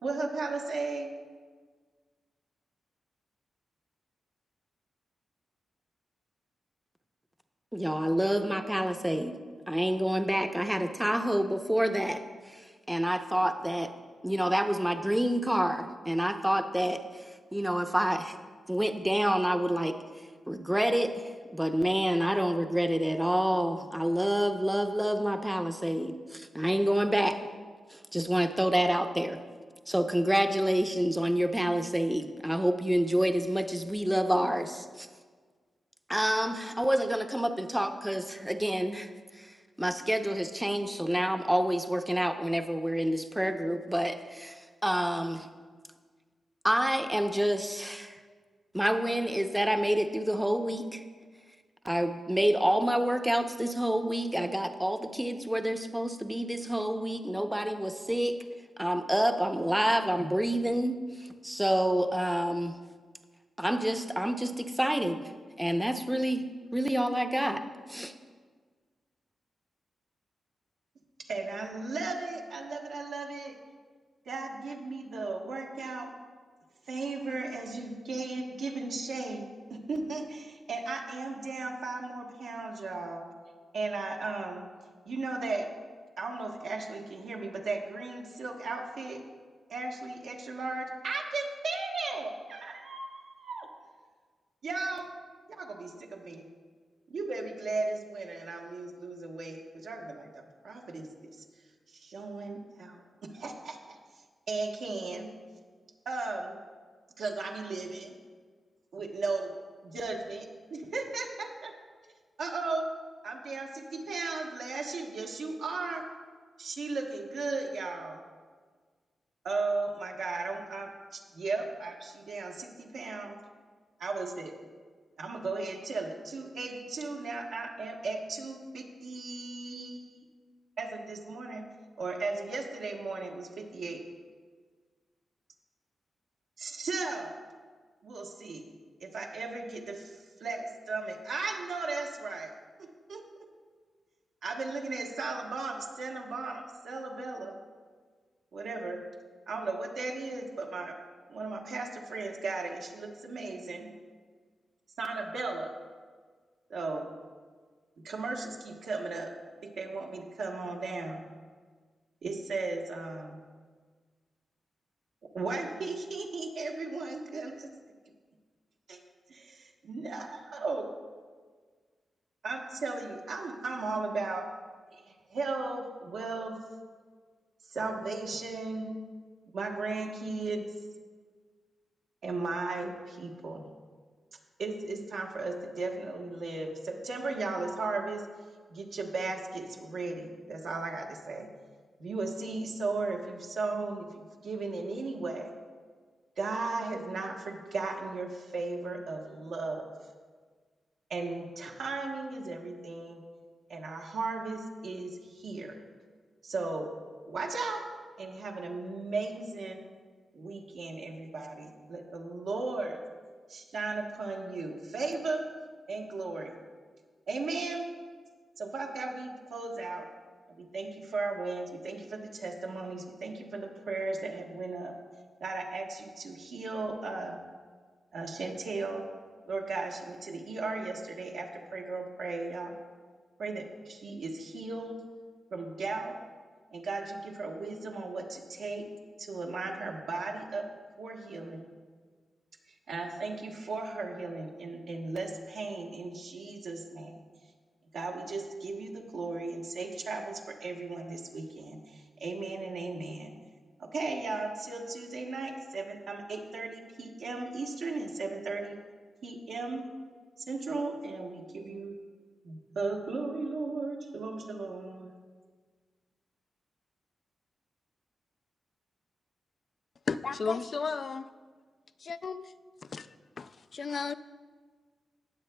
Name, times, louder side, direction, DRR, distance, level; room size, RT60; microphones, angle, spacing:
voice 1, 0.0-1.1 71.3-73.6 74.3-76.1 76.9-83.3 83.7-84.7 85.0-85.7 86.2-89.2 89.7-93.7 94.6-95.2 95.5-96.5 97.1-101.4 101.9-104.0 104.5-105.3 106.0-106.6 107.2-108.1 108.9-109.5 109.8-111.8 112.4-113.0 113.2-116.0 116.6-118.2 119.4-123.4 124.0-124.5 125.2-130.2 130.8-131.7 132.0-134.0 136.6-137.3 138.0-138.7 139.0-142.5 142.8-143.5 144.4-147.5 148.5-149.0 149.5-151.0 151.3-153.9 155.0-155.7 156.7-157.1 158.0-159.3 159.6-161.2 162.2-163.4 165.2-167.7 168.9-169.0 169.3-170.9 172.4-174.5 174.9-176.6 177.7-179.0 179.5-180.7 182.2-183.7 184.6-188.3 188.7-191.5 192.0-195.5 196.4-199.8 201.1-203.2 203.7-205.8 206.4-206.9 207.3-207.9 208.2-209.8 210.3-213.0 213.5-215.4 215.9-216.5 217.3-217.9 218.6-220.1 220.5-225.0 225.4-227.4 228.1-229.1 229.5-232.8 233.4-235.0 235.5-236.2 236.7-238.9 239.2-240.7 241.0-241.7 242.9-247.2 247.9-253.3 253.8-258.8 259.2-259.9 260.5-262.0 262.4-265.1, right 3 dB, 80° right, 0 dB, 1.2 m, -36 dB
voice 2, 7.7-9.4 9.7-12.6 12.9-13.9 14.2-17.0 17.5-18.3 18.7-20.0 20.5-21.2 21.5-27.4 27.9-29.4 29.9-35.1 36.1-39.1 39.4-45.5 46.6-48.2 48.7-51.0 51.8-58.4 58.8-62.8 63.6-65.3 65.6-66.4 66.7-67.6 67.9-68.1, equal, 5° right, 6 dB, 0.6 m, -28 dB
voice 3, 270.1-271.3 272.0-272.5 272.9-273.1 273.4-274.1, left 5 dB, 60° left, 11 dB, 0.3 m, -33 dB
19.0 x 7.5 x 2.2 m, 1.5 s
cardioid pair, 75°, 0 cm